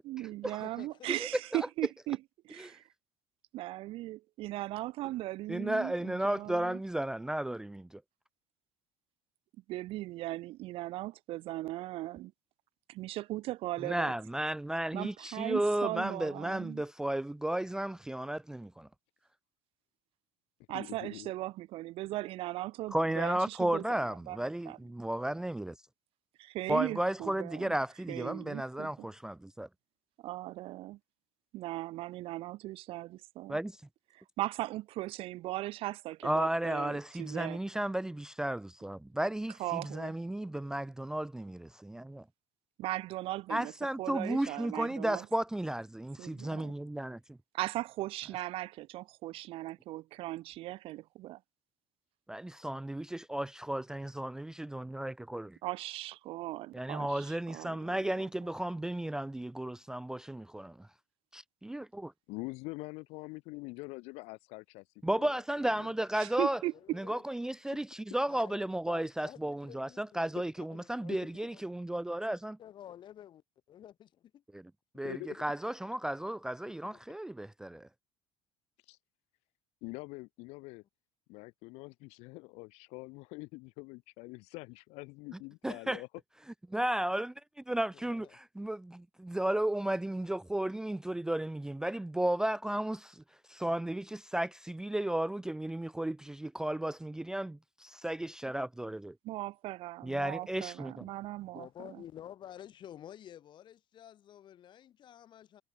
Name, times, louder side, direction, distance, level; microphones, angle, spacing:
voice 1, 0.0-2.2 2.4-2.8 3.5-6.8 9.7-12.3 12.9-14.1 14.9-16.8 20.7-24.4 24.7-24.8 26.4-27.7 28.1-29.1 30.2-31.0 31.5-33.6 34.1-37.6 39.6-40.2 42.8-43.7 44.0-45.3 46.2-46.7 47.5-51.4 55.6-58.3 66.2-66.7 99.2-102.0, right 17 dB, 60° right, 0.5 m, -38 dB
voice 2, 0.6-1.1 66.7-67.2 68.3-71.6 72.6-74.4 76.6-77.0 87.9-88.4 101.4-105.6, left 10 dB, 45° left, 3.5 m, -51 dB
voice 3, 5.5-8.0 13.8-18.9 22.9-25.8 26.7-29.7 33.5-33.7 36.2-42.2 43.5-47.2 52.3-55.6 56.7-60.8 61.3-62.1 65.0-66.6 66.9-72.6 74.5-74.6 75.0-77.9 85.6-86.0 86.7-87.3 87.7-93.2 93.5-99.1 100.0-101.1, right 1 dB, 5° right, 0.4 m, -34 dB
voice 4, 20.7-21.3 62.3-64.9 65.2-65.9 71.1-71.2 75.0-75.4 78.9-79.0 79.8-80.8 81.3-86.1, left 26 dB, 85° left, 3.5 m, -45 dB
cardioid pair, 125°, 11 cm